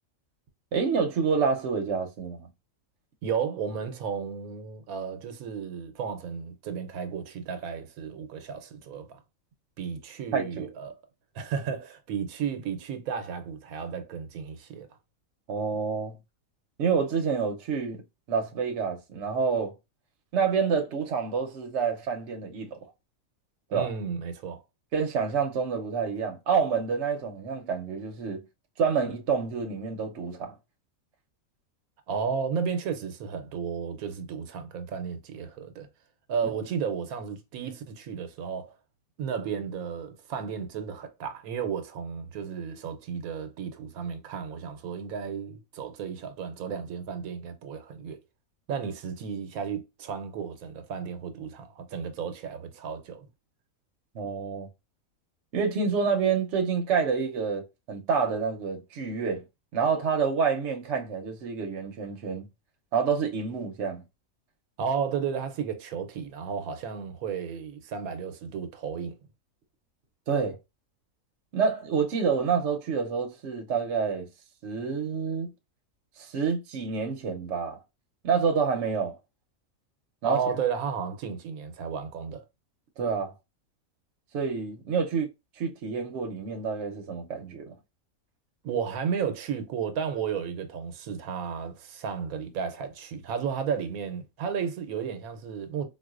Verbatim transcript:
哎，你有去过拉斯维加斯吗？有，我们从呃就是凤凰城这边开过去，大概是五个小时左右吧，比太久去呃比去比去大峡谷还要再更近一些啦。哦，因为我之前有去拉斯维加斯，然后那边的赌场都是在饭店的一楼，对吧？嗯，没错。跟想象中的不太一样。澳门的那一种，好像感觉就是专门一栋就是里面都赌场。哦，那边确实是很多就是赌场跟饭店结合的。呃，我记得我上次第一次去的时候，那边的饭店真的很大，因为我从就是手机的地图上面看，我想说应该走这一小段，走两间饭店应该不会很远。那你实际下去穿过整个饭店或赌场，整个走起来会超久。哦，因为听说那边最近盖了一个很大的那个剧院，然后它的外面看起来就是一个圆圈圈，然后都是荧幕这样。哦，对对对，它是一个球体，然后好像会三百六十度投影。对，那我记得我那时候去的时候是大概十十几年前吧，那时候都还没有。然后现哦，对了，它好像近几年才完工的。对啊，所以你有去去体验过里面大概是什么感觉吗？我还没有去过，但我有一个同事，他上个礼拜才去。他说他在里面，他类似有一点像是目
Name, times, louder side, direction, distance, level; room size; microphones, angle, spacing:
voice 1, 0.7-2.5 10.3-10.7 15.5-16.2 16.8-18.0 18.3-19.7 20.3-22.8 23.7-23.9 24.9-28.4 28.8-30.5 36.4-36.5 54.1-54.7 55.5-59.4 59.7-62.5 62.9-64.0 70.3-70.6 71.5-74.3 74.6-75.5 76.2-77.8 78.2-79.2 80.2-80.4 83.0-83.3 84.3-85.3 85.6-87.7, right 5 dB, 60° right, 0.9 m, -28 dB
voice 2, 3.2-9.2 9.8-11.0 11.3-14.9 23.7-24.6 32.1-35.9 36.3-38.7 39.2-48.2 48.7-53.3 64.8-69.2 80.2-82.4 88.6-95.9, right 6 dB, 85° right, 1.1 m, -33 dB
4.0 x 2.4 x 2.4 m
omnidirectional pair, 1.5 m